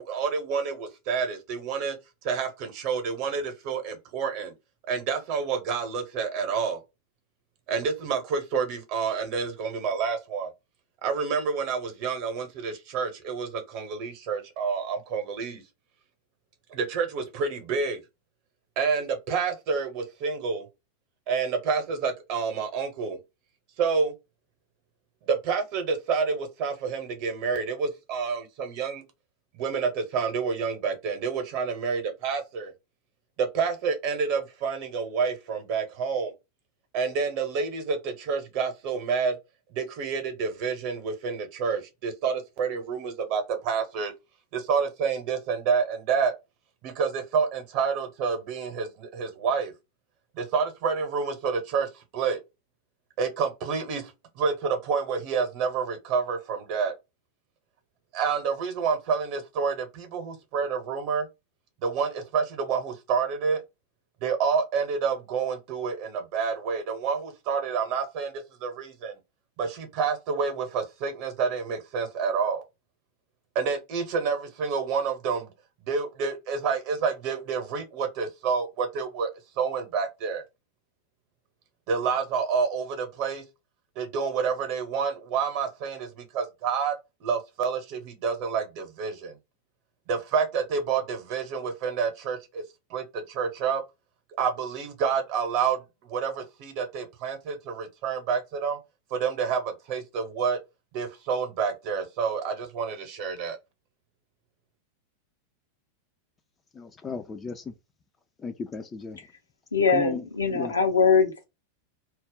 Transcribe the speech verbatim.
all they wanted was status. They wanted to have control. They wanted to feel important. And that's not what God looks at at all. And this is my quick story, uh, and then it's going to be my last one. I remember when I was young, I went to this church. It was a Congolese church. Uh, I'm Congolese. The church was pretty big. And the pastor was single. And the pastor's like uh, my uncle. So the pastor decided it was time for him to get married. It was um, some young women at the time. They were young back then. They were trying to marry the pastor. The pastor ended up finding a wife from back home. And then the ladies at the church got so mad, they created division within the church. They started spreading rumors about the pastor. They started saying this and that and that because they felt entitled to being his, his wife. They started spreading rumors, so the church split. It completely split to the point where he has never recovered from that. And the reason why I'm telling this story, the people who spread a rumor, the one, especially the one who started it, they all ended up going through it in a bad way. The one who started it, I'm not saying this is the reason, but she passed away with a sickness that didn't make sense at all. And then each and every single one of them, they, they it's like it's like they they reap what they sow, what they were sowing back there. Their lives are all over the place. They're doing whatever they want. Why am I saying this? Because God loves fellowship. He doesn't like division. The fact that they brought division within that church, it split the church up. I believe God allowed whatever seed that they planted to return back to them for them to have a taste of what they've sown back there. So I just wanted to share that. That was powerful, Jesse. Thank you, Pastor Jay. Yeah, you know, our words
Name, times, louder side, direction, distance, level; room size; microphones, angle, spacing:
voice 1, 0.0-2.0 2.2-4.5 4.9-6.8 7.7-10.5 11.0-15.6 16.7-18.0 18.8-20.6 21.3-23.2 23.8-24.1 25.3-29.0 29.5-32.7 33.4-36.3 36.9-39.4 39.7-44.1 44.5-46.3 46.8-49.7 50.3-52.4 53.2-56.9 58.1-61.3 61.8-63.6 64.2-68.3 68.6-69.2 69.6-72.6 73.5-75.5 75.8-79.3 79.6-80.4 81.9-83.4 84.0-89.4 90.1-92.6 92.9-93.8 94.4-98.8 99.1-100.6 100.9-103.6, right 5 dB, 45° right, 0.8 m, -28 dB
voice 2, 106.7-107.7 108.4-109.3 109.9-110.7, left 6 dB, 20° left, 0.4 m, -35 dB
voice 3, 109.7-111.5, left 5 dB, 75° left, 0.6 m, -22 dB
2.3 x 2.1 x 3.7 m
figure-of-eight pair, 90°, 0 cm